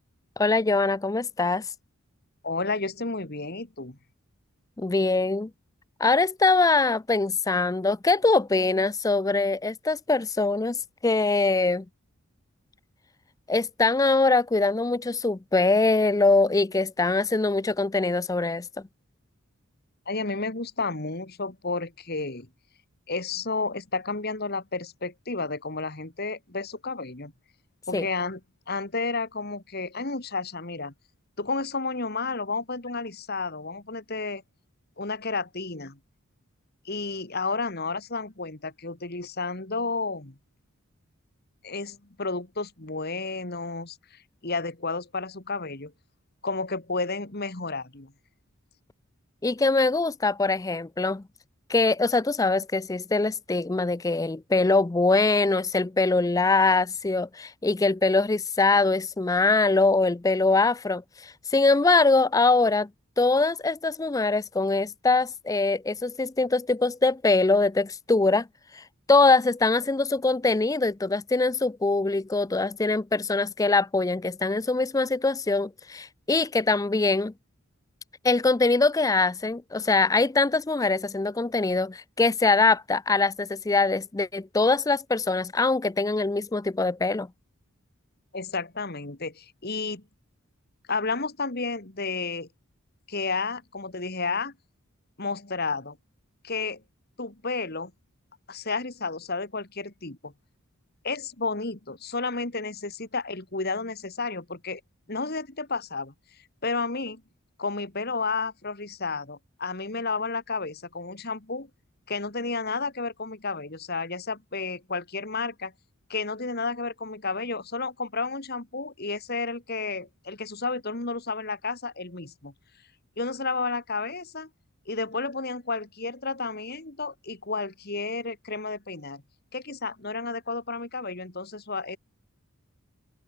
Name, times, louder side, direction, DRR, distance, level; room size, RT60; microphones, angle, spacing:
voice 1, 0.4-1.7 4.8-5.5 6.0-11.9 13.5-18.9 27.9-28.1 49.4-51.2 51.7-62.9 63.2-68.5 68.7-77.3 78.2-87.3, left 3 dB, 15° left, 0.4 m, -23 dB
voice 2, 2.4-4.0 20.1-22.5 23.1-27.3 27.9-28.4 28.7-30.9 31.4-34.4 35.0-36.0 36.8-40.4 41.6-45.9 46.4-48.1 88.3-90.0 90.9-92.5 93.1-94.5 95.2-96.0 96.4-96.8 97.2-97.9 98.5-100.3 101.0-104.8 105.1-106.1 106.6-107.2 107.6-111.7 112.1-115.7 116.1-122.5 123.2-124.5 124.9-129.2 129.5-132.0, left 3 dB, 45° left, 2.2 m, -31 dB
open air
head